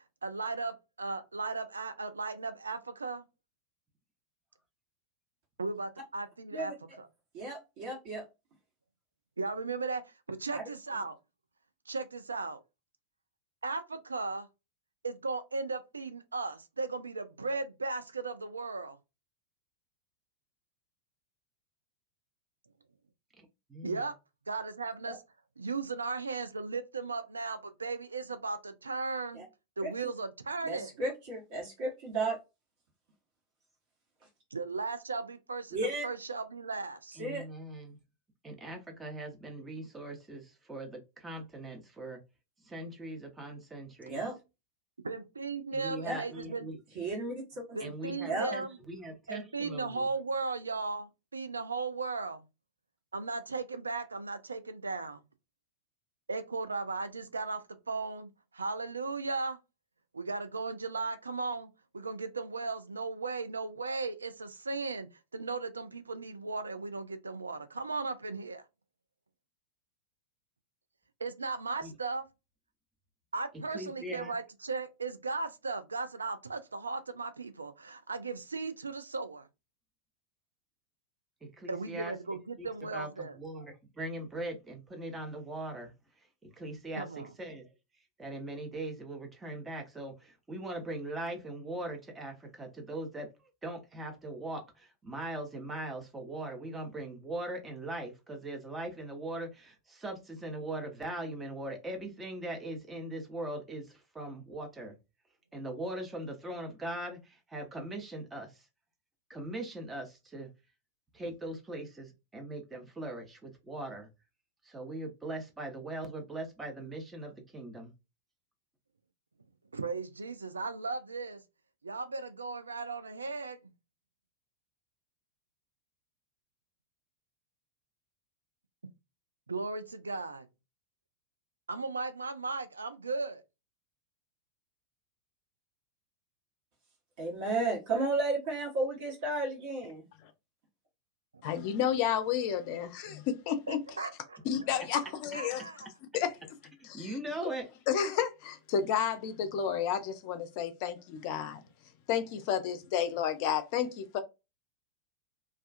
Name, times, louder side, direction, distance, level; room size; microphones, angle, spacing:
voice 1, 0.2-3.2 5.6-7.1 9.4-10.0 10.3-11.2 11.9-12.6 13.6-14.5 15.0-19.0 23.8-24.1 24.5-25.2 25.6-29.4 29.8-30.9 34.5-37.2 45.0-46.7 47.7-48.8 49.3-52.5 53.1-55.2 56.3-59.6 60.1-68.6 71.2-72.3 73.3-79.5 81.7-83.4 87.0-87.3 119.7-121.4 121.8-123.7 129.5-130.5 131.7-133.4 141.3-141.4 143.7-144.4 145.3-145.9, right 3 dB, 75° right, 0.3 m, -36 dB
voice 2, 7.3-8.2 10.5-10.6 25.1-25.2 29.3-29.4 29.8-29.9 30.6-32.4 35.7-36.0 37.2-37.4 44.1-44.3 46.0-46.2 46.9-47.6 48.3-48.5 137.2-140.0, right 2 dB, 50° right, 1.0 m, -33 dB
voice 3, 23.4-24.1 37.2-38.0 38.4-42.2 42.6-44.2 45.7-46.8 47.8-50.1 71.8-71.9 73.5-74.3 81.4-82.2 82.6-85.9 86.2-87.7 88.2-105.0 105.5-108.6 109.3-110.5 111.1-114.1 114.6-117.9 146.8-147.7, right 1 dB, 15° right, 0.7 m, -40 dB
voice 4, 141.4-144.1 144.4-145.7 146.1-146.3 146.8-147.2 147.9-151.6 152.1-154.2, left 8 dB, 45° left, 0.4 m, -31 dB
2.3 x 2.3 x 2.3 m
figure-of-eight pair, 90°, 0 cm